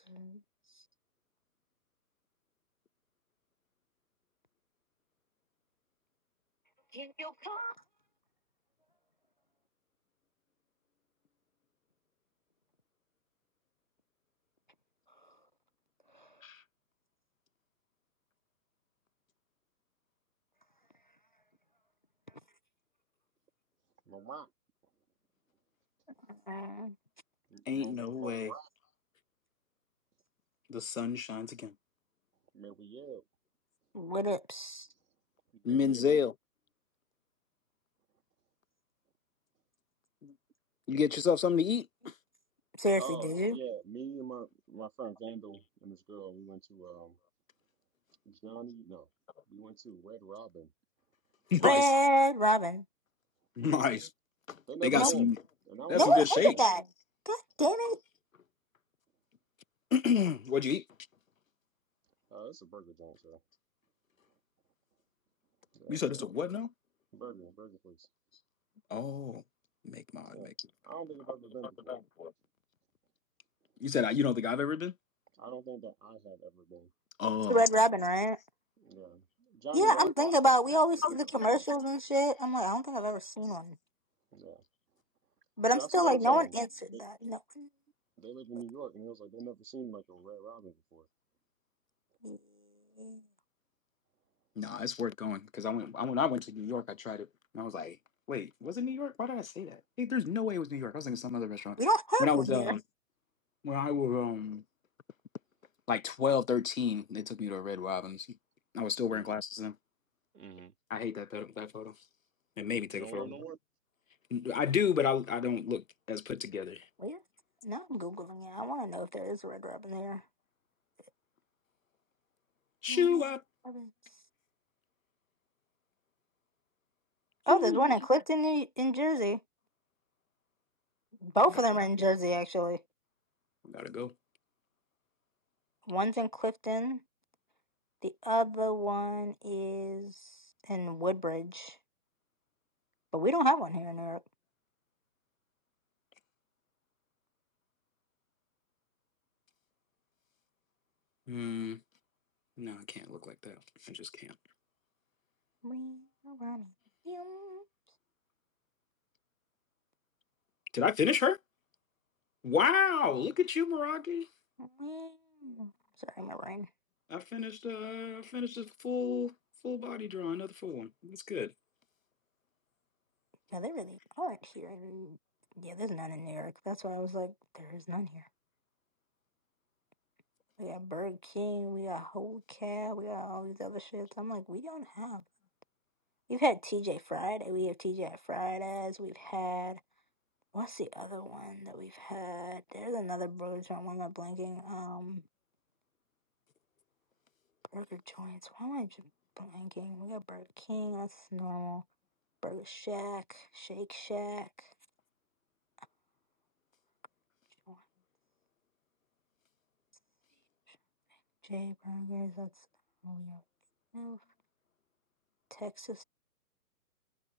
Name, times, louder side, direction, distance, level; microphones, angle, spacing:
voice 1, 0.1-0.4 6.9-7.7 26.3-26.9 33.9-34.9 42.8-43.6 51.6-52.8 54.9-55.1 55.9-56.8 57.3-58.0 77.5-78.4 79.7-83.8 85.6-87.7 92.2-92.4 93.0-93.2 101.8-102.7 117.0-117.2 117.6-120.2 122.9-123.2 123.7-123.9 127.5-129.4 131.2-132.8 135.9-137.0 138.0-140.3 140.7-141.8 143.1-144.2 155.6-156.7 157.1-157.6 164.6-165.2 165.4-165.7 166.0-166.7 173.5-175.2 175.6-178.2 180.6-185.2 186.3-189.8 190.5-195.2 197.7-198.9 199.4-201.8 202.4-204.5 211.5-212.5 213.0-213.4 213.9-214.2 215.5-216.0, equal, 30° left, 0.6 m, -32 dB
voice 2, 24.1-24.5 27.5-28.0 28.2-28.7 32.5-33.2 35.7-35.9 43.0-47.1 48.3-49.0 49.5-50.7 53.6-53.9 54.7-55.3 55.7-56.2 56.5-56.6 62.3-63.4 65.8-66.0 67.1-68.0 70.3-70.5 70.9-72.0 75.4-76.9 78.8-79.2 79.5-80.1 81.4-81.5 84.3-84.6 85.7-86.5 86.9-87.0 88.2-91.0 109.1-109.3 110.3-110.7 112.9-113.6, right 7 dB, 75° right, 2.8 m, -43 dB
voice 3, 27.7-28.5 30.7-31.7 35.6-36.3 40.2-40.3 40.9-42.1 51.5-51.9 53.6-54.1 54.5-55.4 55.9-56.5 59.9-60.8 65.9-66.7 68.9-69.4 69.8-70.7 71.9-72.3 73.8-74.9 77.2-77.6 81.0-81.2 94.6-97.3 97.5-98.0 98.3-101.8 102.2-102.8 103.6-104.6 105.9-108.3 108.7-109.7 110.9-111.9 112.6-113.4 114.3-116.8 122.8-123.4 127.5-127.9 133.7-134.1 151.3-151.8 152.6-153.6 153.8-154.3 160.7-161.4 162.4-164.3 167.1-169.3 169.6-171.5, left 7 dB, 55° left, 1.2 m, -32 dB
hypercardioid pair, 175°, 48 cm